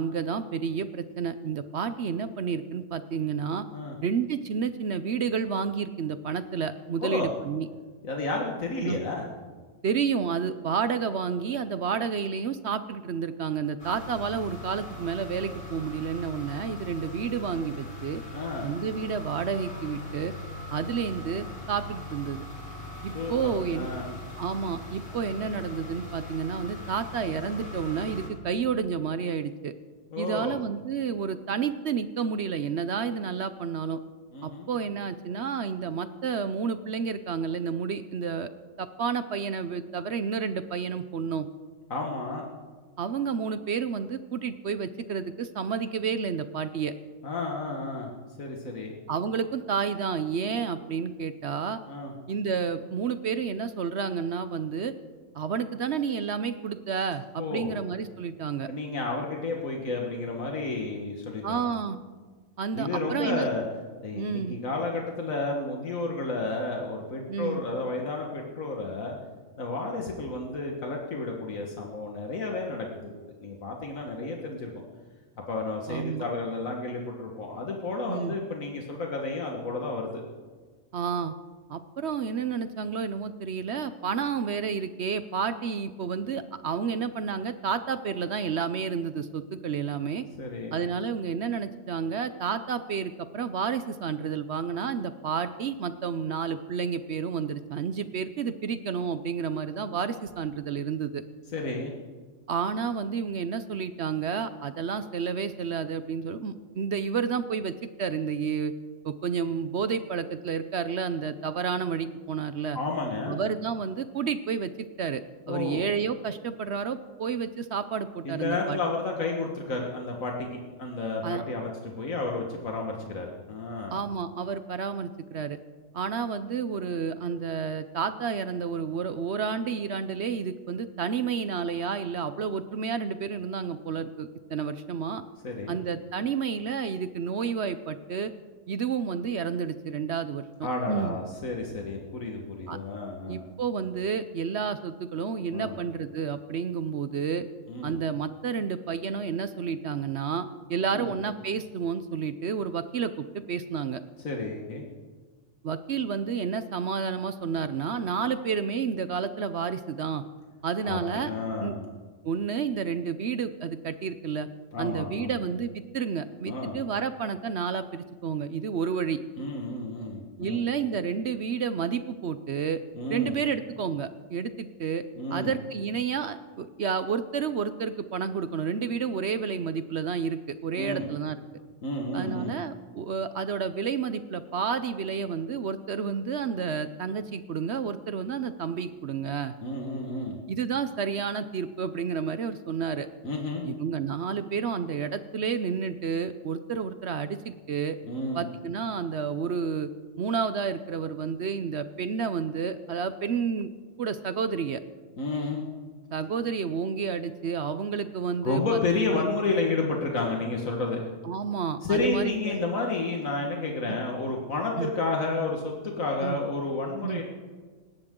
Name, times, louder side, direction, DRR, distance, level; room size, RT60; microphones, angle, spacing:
voice 1, 0.0-3.6 4.0-7.7 8.8-9.0 9.8-18.2 18.6-20.3 20.7-22.4 23.0-23.9 24.4-29.7 30.2-34.0 34.4-38.5 38.8-41.5 43.0-46.9 49.1-51.8 52.3-54.9 55.3-58.7 61.4-62.0 62.6-63.5 64.1-64.6 67.3-67.6 75.9-76.3 78.1-78.3 80.9-81.3 81.7-90.3 90.7-101.2 102.5-107.7 108.0-108.7 109.0-112.8 113.3-118.8 121.2-121.4 123.9-125.6 125.9-135.2 135.7-138.3 138.7-141.2 142.7-142.8 143.3-147.5 147.8-154.0 155.6-160.2 160.6-161.3 161.6-161.8 162.2-164.5 164.8-169.2 170.4-172.8 173.1-175.0 175.3-181.4 182.1-189.5 190.5-193.1 193.6-198.0 198.3-199.9 200.2-203.7 204.0-204.8 206.1-209.2 211.2-212.6 213.9-214.0 214.8-214.9 216.2-216.4 217.0-217.2, right 6 dB, 60° right, 12 dB, 0.9 m, -30 dB
voice 2, 8.0-9.2 18.3-18.7 23.1-24.1 30.1-30.5 34.3-34.7 41.9-42.5 47.2-48.1 48.4-48.9 51.9-52.1 57.4-57.7 58.7-61.7 62.7-63.6 64.0-69.2 69.6-74.7 75.5-80.2 90.4-90.7 101.5-101.9 112.7-113.4 115.5-115.8 118.2-124.0 135.4-135.8 140.6-143.5 145.5-145.8 147.7-148.0 150.9-151.2 154.2-154.8 160.8-161.8 164.7-165.4 166.5-166.8 169.4-170.6 173.0-173.3 175.2-175.5 180.8-181.0 181.8-182.5 189.6-190.4 193.2-193.7 198.1-198.5 205.2-205.6 208.4-211.1 211.8-217.2, left 3 dB, 85° left, 0 dB, 2.0 m, -31 dB
sound 1, 13.8-28.3, left 1 dB, 65° left, 3.9 m, -40 dB
20.0 x 16.5 x 3.8 m, 1.5 s
omnidirectional pair, 1.4 m